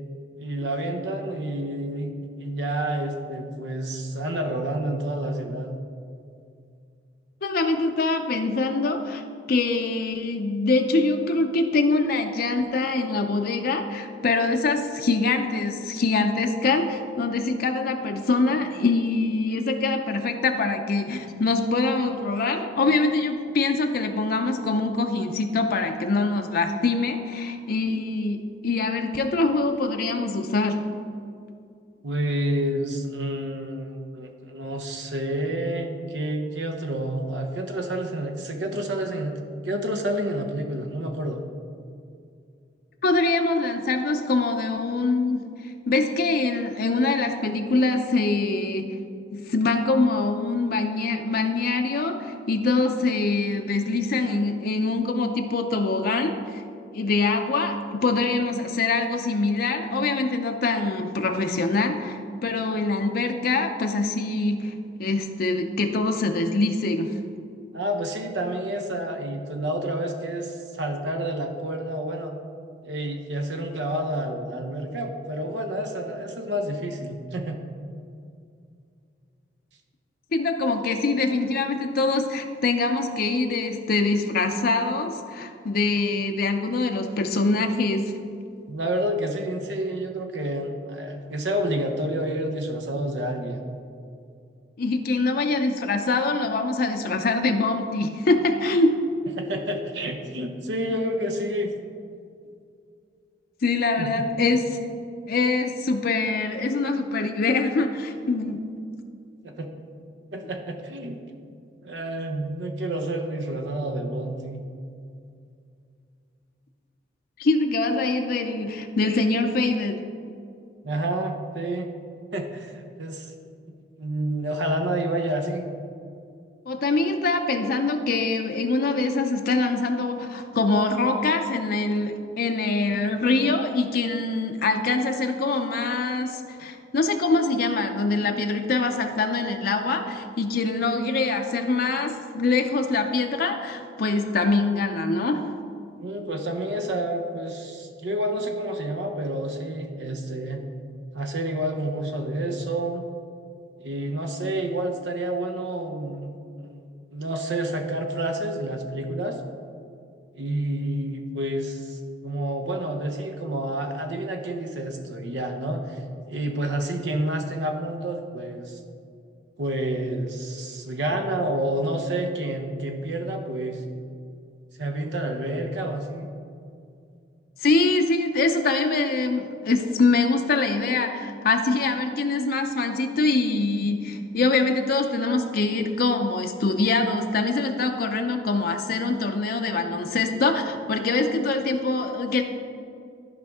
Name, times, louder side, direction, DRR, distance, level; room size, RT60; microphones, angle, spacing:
voice 1, 0.4-2.1 2.4-5.7 32.0-41.5 67.7-72.3 72.8-77.6 88.7-93.8 99.4-101.7 104.0-104.1 109.4-109.7 110.3-111.2 111.8-114.7 120.8-121.9 122.3-123.3 124.0-125.6 146.0-150.6 151.1-153.0 153.8-156.4 156.6-156.8 157.1-159.4 160.3-166.0 166.3-168.8 169.6-173.8 174.8-176.3, right 1 dB, 80° right, 5 dB, 0.8 m, -29 dB
voice 2, 7.4-9.2 9.5-28.4 28.6-30.8 43.0-45.5 45.9-48.9 49.3-56.6 56.9-64.7 65.0-67.2 80.3-88.1 94.8-98.9 100.8-100.9 103.6-104.8 105.3-108.6 117.4-120.0 126.7-145.4 177.6-192.4, left 3 dB, 55° left, 5 dB, 0.5 m, -24 dB
13.5 x 5.2 x 3.5 m, 2.4 s
head